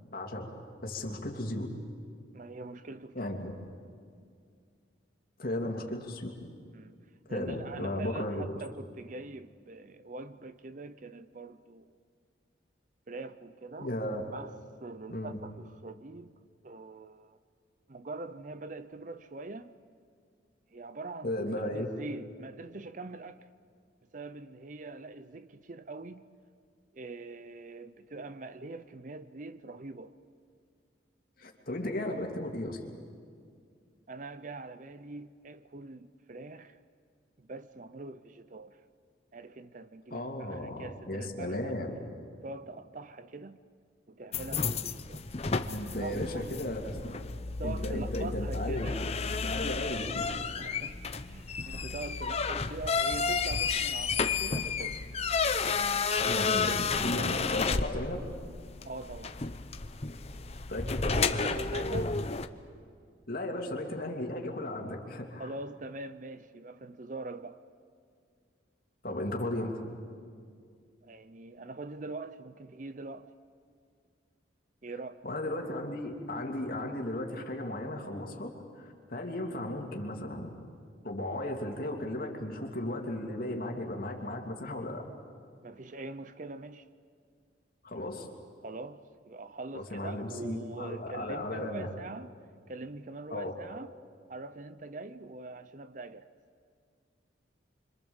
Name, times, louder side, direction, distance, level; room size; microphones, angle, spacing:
voice 1, 0.0-0.5 0.8-1.7 3.1-3.5 5.4-6.3 7.3-8.4 13.8-14.2 15.1-15.4 21.2-21.9 31.4-32.8 40.1-42.0 45.7-47.0 47.6-48.9 49.2-50.3 56.2-58.2 60.7-61.0 63.3-65.5 69.0-69.8 75.2-80.5 81.0-85.0 87.8-88.3 89.7-91.9 93.3-93.5, left 1 dB, 50° left, 2.8 m, -35 dB
voice 2, 2.3-3.2 6.7-7.0 7.3-11.9 13.1-13.9 14.3-14.5 14.8-16.3 16.6-17.4 17.9-19.7 20.7-23.5 24.1-26.2 26.9-30.1 34.1-36.8 37.4-38.8 39.3-41.7 42.3-43.6 44.1-45.2 46.0-46.5 47.6-49.0 50.6-51.0 51.3-55.0 57.2-57.3 58.8-59.4 61.1-62.2 65.4-67.6 71.0-73.3 74.8-75.2 85.6-86.9 88.6-92.3 92.7-93.9 94.3-96.3, right 3 dB, 40° right, 0.6 m, -43 dB
sound 1, 44.3-62.5, left 4 dB, 35° left, 0.8 m, -32 dB
27.0 x 25.0 x 7.2 m
head